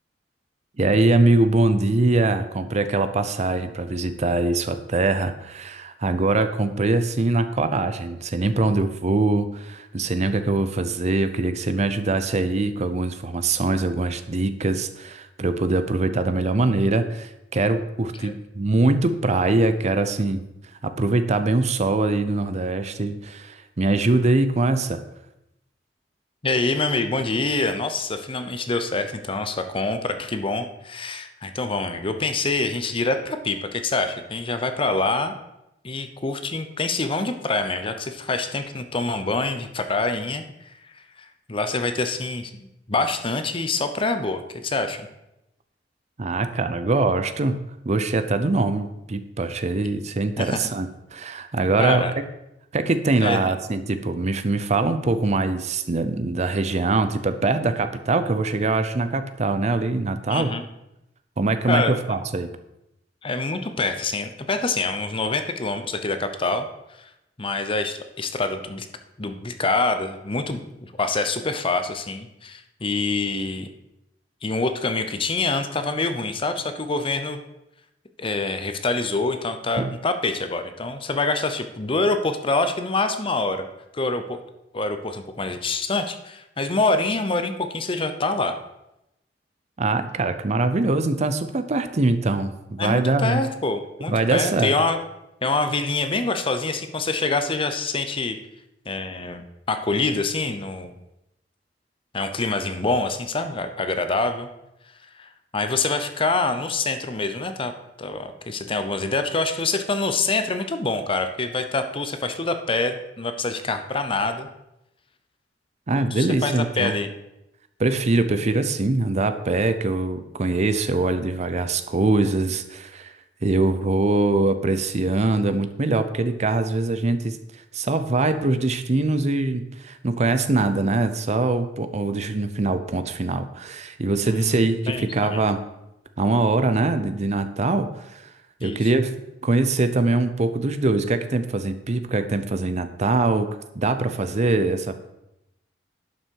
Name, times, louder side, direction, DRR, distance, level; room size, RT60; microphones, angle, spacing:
voice 1, 0.8-20.4 20.8-25.0 46.2-52.1 52.7-60.5 61.4-62.5 79.8-79.9 89.8-93.4 94.1-94.7 115.9-117.0 117.8-123.1 123.4-127.4 127.7-135.6 136.2-138.3 138.6-139.1 139.4-145.0, right 2 dB, 40° right, 10 dB, 0.6 m, -23 dB
voice 2, 26.4-35.3 35.8-40.4 41.5-45.1 50.4-50.6 51.8-52.1 53.2-53.5 60.3-60.6 61.7-61.9 63.2-66.7 67.4-68.9 69.2-73.7 74.4-77.4 78.2-83.7 83.9-84.4 84.7-88.5 92.8-95.0 95.4-98.4 98.9-100.9 102.1-104.5 105.2-107.7 108.0-114.5 115.9-117.1 134.2-134.6 134.9-135.4 138.6-138.8, left 3 dB, 30° left, 9 dB, 0.8 m, -25 dB
11.5 x 6.3 x 4.6 m, 0.88 s
head